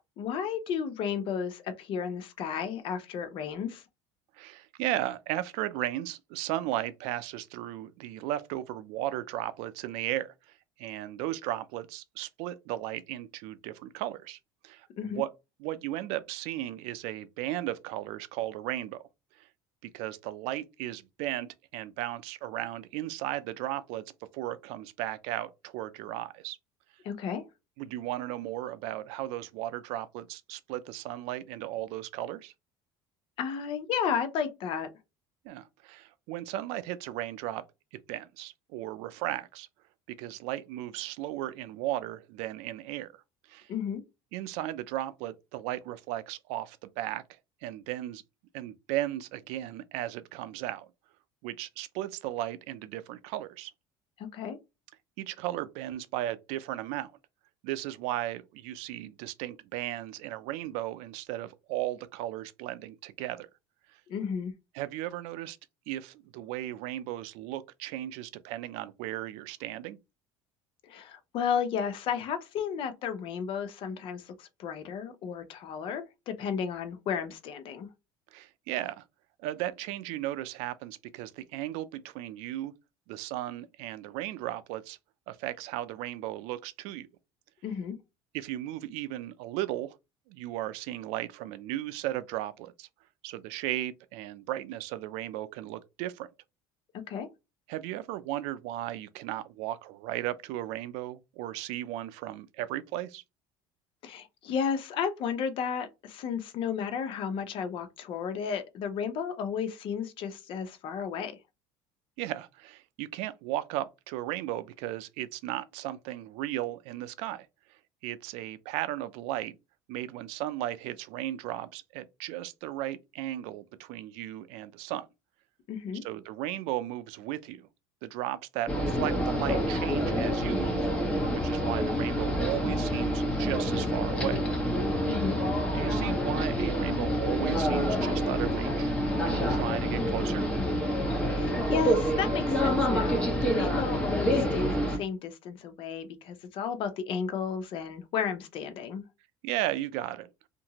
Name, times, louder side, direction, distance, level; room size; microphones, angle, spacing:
voice 1, 0.2-3.8 15.0-15.2 27.0-27.4 33.4-34.9 43.7-44.0 54.2-54.6 64.1-64.5 70.8-77.9 87.6-88.0 97.1-97.3 104.0-111.3 125.7-126.0 135.1-135.4 141.2-149.0, left 7 dB, 55° left, 0.6 m, -33 dB
voice 2, 4.4-10.3 10.8-14.4 14.6-15.3 15.6-19.0 19.4-19.5 19.9-24.0 24.3-26.6 27.8-32.5 35.4-37.6 37.9-39.7 40.2-43.1 43.5-43.7 44.3-47.2 47.6-48.2 48.5-50.9 51.4-53.7 55.2-57.1 57.6-63.5 64.7-65.6 65.9-70.0 78.3-79.0 79.4-82.7 83.1-85.0 85.3-87.1 88.3-89.9 90.3-92.9 93.2-96.3 97.7-103.2 112.2-117.5 118.0-119.6 119.9-125.1 126.0-127.7 128.0-130.8 131.3-134.4 135.7-140.4 149.4-150.3, right 14 dB, 80° right, 0.4 m, -35 dB
sound 1, 128.7-145.0, equal, 10° left, 1.0 m, -27 dB
2.8 x 2.5 x 2.8 m
cardioid pair, 120°, 11 cm